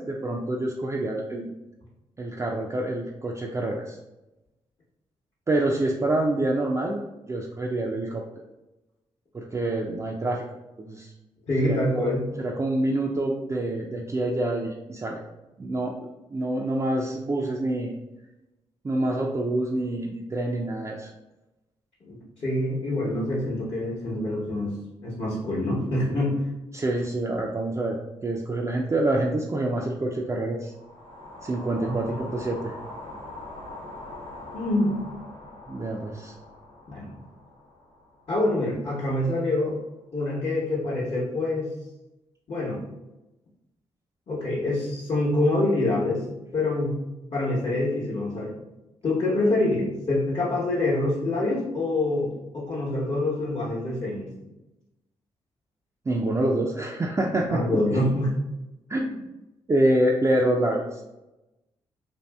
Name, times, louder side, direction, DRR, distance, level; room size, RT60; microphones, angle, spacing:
voice 1, 0.0-1.5 2.2-4.0 5.5-8.2 9.3-10.4 10.8-11.1 11.6-12.1 12.4-15.2 15.6-17.9 18.8-21.1 26.7-28.0 28.2-30.7 31.4-32.8 35.7-36.3 56.1-58.1 58.9-59.3 59.7-61.0, right 1 dB, 25° right, -1 dB, 0.3 m, -27 dB
voice 2, 11.5-12.2 22.0-24.7 25.0-26.3 31.8-32.0 34.5-35.0 36.9-37.1 38.3-39.8 40.1-41.7 42.5-42.8 44.3-46.2 46.5-46.9 47.3-48.5 49.0-54.3 57.5-58.3, left 2 dB, 50° left, -7 dB, 0.9 m, -26 dB
sound 1, 30.7-38.9, left 2 dB, 85° right, 1.0 m, -43 dB
2.6 x 2.6 x 2.2 m, 0.98 s
hypercardioid pair, 45°, 12 cm